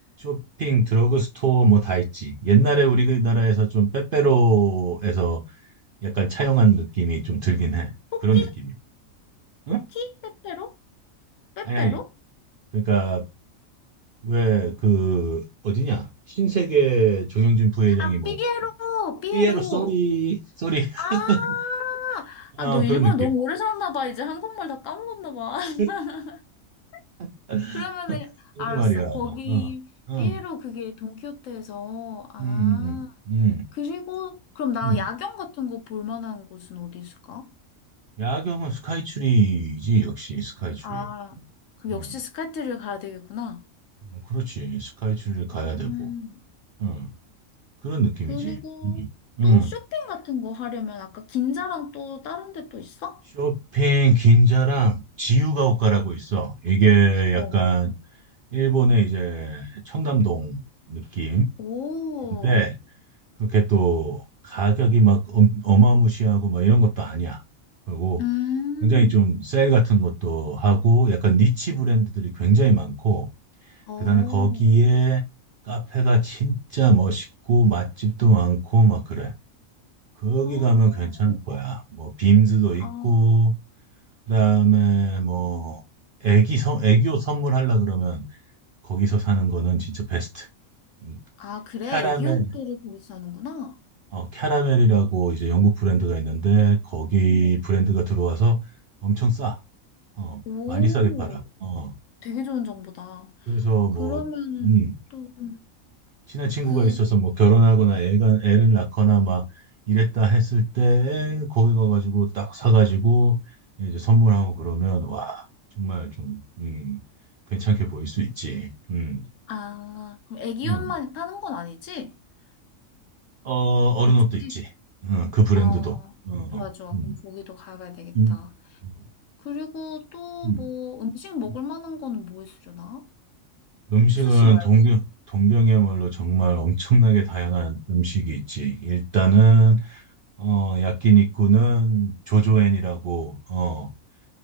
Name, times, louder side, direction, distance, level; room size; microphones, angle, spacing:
voice 1, 0.2-5.4 6.0-7.9 8.2-8.7 9.7-9.8 11.7-12.0 12.7-13.2 14.2-18.3 19.3-21.4 22.6-23.1 25.8-25.9 27.2-28.2 28.6-29.7 30.1-30.4 32.4-33.0 33.3-33.7 34.8-35.0 38.2-41.1 41.9-42.1 44.1-46.1 46.8-47.1 47.8-48.6 48.8-49.1 49.4-49.7 53.3-57.9 58.5-60.6 60.9-61.5 62.4-62.7 63.4-67.4 67.9-68.2 68.8-73.3 73.6-75.2 75.6-79.3 80.2-83.5 84.3-85.8 86.2-88.2 88.8-90.5 91.0-91.2 91.8-92.5 94.1-98.6 99.0-99.6 100.2-100.4 100.7-101.9 103.5-104.2 104.6-104.9 106.3-109.4 109.9-113.4 113.8-115.4 115.8-117.0 117.5-119.3 120.6-120.9 123.4-124.7 125.0-126.0 126.2-126.6 126.9-127.1 128.1-128.4 128.8-128.9 130.4-130.6 133.9-135.0 135.3-140.0 140.4-143.9, right 3 dB, 65° right, 0.5 m, -21 dB
voice 2, 8.1-8.5 9.9-10.7 11.6-12.1 18.0-19.9 21.0-26.4 27.7-28.3 28.6-29.9 30.2-33.1 33.8-37.5 40.8-41.4 41.8-43.6 45.6-46.4 48.3-49.0 49.4-53.2 57.4-57.6 61.6-62.6 68.2-69.2 73.9-74.7 80.4-81.4 82.8-83.3 91.4-93.8 97.3-97.6 100.5-101.4 102.2-103.7 104.0-104.8 105.1-105.6 106.7-107.1 119.5-122.1 124.1-124.5 125.5-126.1 126.5-128.5 129.4-133.1 134.2-134.7 139.5-139.7, left 7 dB, 75° left, 1.0 m, -32 dB
2.9 x 2.4 x 3.2 m
omnidirectional pair, 1.4 m